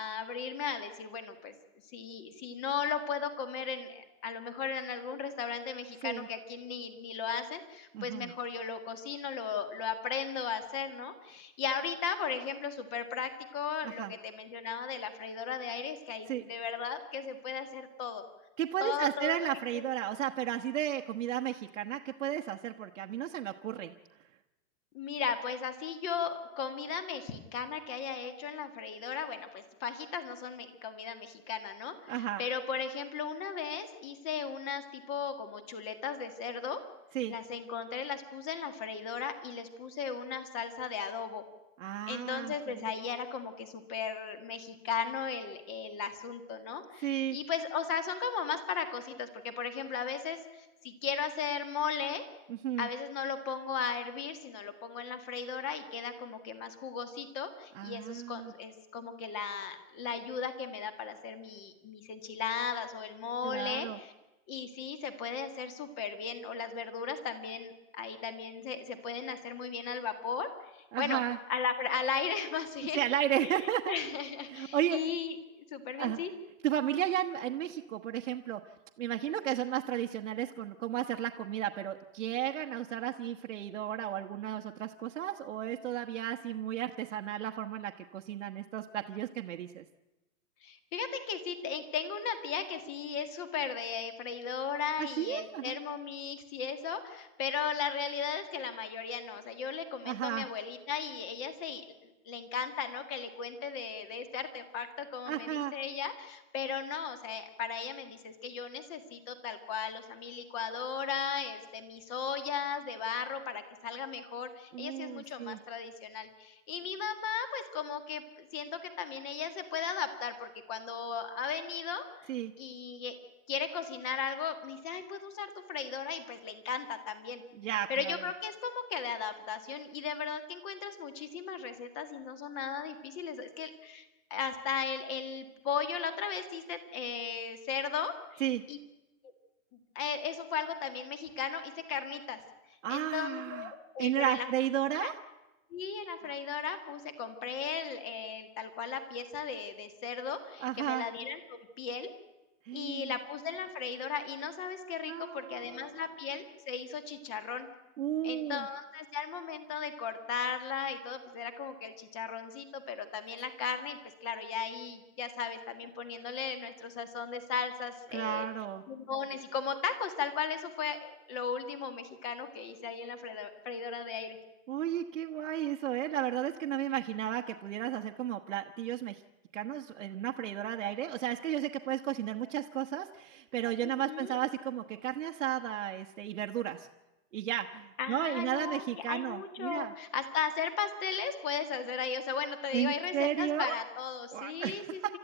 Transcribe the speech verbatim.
a abrirme a decir, bueno, pues, si si no lo puedo comer en a lo mejor en algún restaurante mexicano Sí. que aquí ni ni lo hacen, pues Ujú. mejor yo lo cocino, lo lo aprendo a hacer, ¿no? Y ahorita, por ejemplo, superpráctico, lo Ajá. que te mencionaba de la freidora de aire, es que ahí Sí. de verdad que se puede hacer todo, ¿Qué puedes todo, hacer todo en lo la que quieras. freidora? O sea, pero así de comida mexicana, ¿qué puedes hacer? Porque a mí no se me ocurre. Mira, pues así yo comida mexicana que haya hecho en la freidora, bueno, pues fajitas no son me comida mexicana, ¿no? Ajá. Pero, por ejemplo, una vez hice unas tipo como chuletas de cerdo, Sí. las encontré, las puse en la freidora y les puse una salsa de adobo. Ah, Entonces, qué pues ahí rico. era como que supermexicano el el asunto, ¿no? Sí. Y pues, o sea, son como más para cositas, porque, por ejemplo, a veces, si quiero hacer mole, a Ujú. veces no lo pongo a hervir, sino lo pongo en la freidora y queda como que más jugosito, y eso es co Ah. es como que la la ayuda que me da para hacer mi mis enchiladas o el mole. Claro. Y sí, se puede hacer superbién, o las verduras también, ahí también se se pueden hacer muy bien al vapor, bueno, Ajá. a la fr al aire más Sí, bien. al aire. Oye Y superbién, ajá, sí. tu familia allá en en México, por ejemplo, me imagino que son más tradicionales con cómo hacer la comida, pero, ¿llegan a usar así freidora o algunas otras cosas, o es todavía así muy artesanal la forma en la que cocinan estos platillos que me dices? Fíjate que sí, te tengo una tía que sí es súper de freidora ¿Ah, sí? y el Ajá. Thermomix y eso, pero la realidad es que la mayoría no. O sea, yo le comento a mi Ajá. abuelita y ella se le encanta, ¿no?, que le cuente de de este artefacto, como me dice Ajá. ella, pero no, o sea, para ella me dice: "Es que yo necesito tal cual, o sea, mi licuadora, este, mis ollas de barro para que salga mejor". Ella sí es Uy, mucho más sí. tradicional. Y mi mamá, pues, como que siento que también ella se puede adaptar, porque cuando ha venido Sí. y quiere cocinar algo, me dice: "Ay, ¿puedo usar tu freidora?". Y, pues, le encanta también. Ya, Pero yo creo claro. que es como que de adaptación, y de verdad que encuentras muchísimas recetas y no son nada difíciles. Es que hasta el el pollo, la otra vez hice, eh, cerdo Sí. y, eh, eso fue algo también mexicano, hice carnitas. Entonces, ¡Ah! ¿en pero en la la freidora? sí, en la freidora puse compré el el tal cual la pieza de de cerdo, que me la Ajá. dieran con piel, y la puse en la freidora, y no sabes qué rico, porque además la ¡Ah! piel se hizo chicharrón. Uh. Entonces, ya al momento de cortarla y todo, pues, era como que el chicharroncito, pero también la carne y, pues, claro, ya ahí, ya sabes, también poniéndole nuestro sazón de salsas, eh, Claro. limones y como tacos, tal cual, eso fue lo último mexicano que hice ahí en la fredo freidora de aire. Oye, qué guay eso, ¿eh? La verdad es que no me imaginaba que pudieras hacer como platillos mexicanos en una freidora de aire. O sea, es que yo sé que puedes cocinar muchas cosas, pero yo nada más Ujú. pensaba así como que carne asada, este, y verduras, y ya, ¿no? Y Ah, nada no, que hay mexicano. mucho. Mira. Hasta hacer pasteles puedes hacer ahí, o sea, bueno, te digo, ¿En hay recetas serio? para todo. Sí, sí, sí.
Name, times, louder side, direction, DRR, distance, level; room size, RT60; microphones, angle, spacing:
voice 1, 0.0-1.5 1.9-18.2 18.8-19.4 24.9-36.8 37.3-41.4 42.1-52.2 52.8-64.1 64.5-71.2 71.5-73.0 73.4-73.5 73.9-75.4 75.7-76.3 90.6-101.9 102.3-122.0 122.6-123.2 123.5-127.4 127.9-134.0 134.3-138.4 138.7-138.8 140.0-142.4 142.9-144.5 144.9-145.1 145.7-152.1 152.7-157.7 158.2-168.5 168.9-174.4 183.8-184.4 188.0-195.2, left 7 dB, 25° left, 10 dB, 1.8 m, -36 dB
voice 2, 7.9-8.3 13.8-14.1 16.3-16.4 18.6-23.9 32.1-32.4 37.1-37.3 41.8-42.9 47.0-47.4 52.5-52.9 57.7-58.5 63.4-64.0 70.9-71.4 72.9-73.9 74.5-75.0 76.0-76.2 76.6-78.6 79.0-89.8 95.0-95.8 100.0-100.5 105.3-105.7 114.7-115.6 122.3-122.5 127.6-128.2 138.4-138.6 142.8-143.7 144.0-145.1 150.6-151.0 152.6-153.1 155.1-155.9 158.0-158.7 168.1-168.8 174.7-179.2 179.5-186.9 187.3-189.9 192.7-193.7 194.3-195.2, right 11 dB, 70° right, 2 dB, 1.2 m, -33 dB
29.5 x 13.5 x 9.0 m, 1.0 s
supercardioid pair, 170°, 39 cm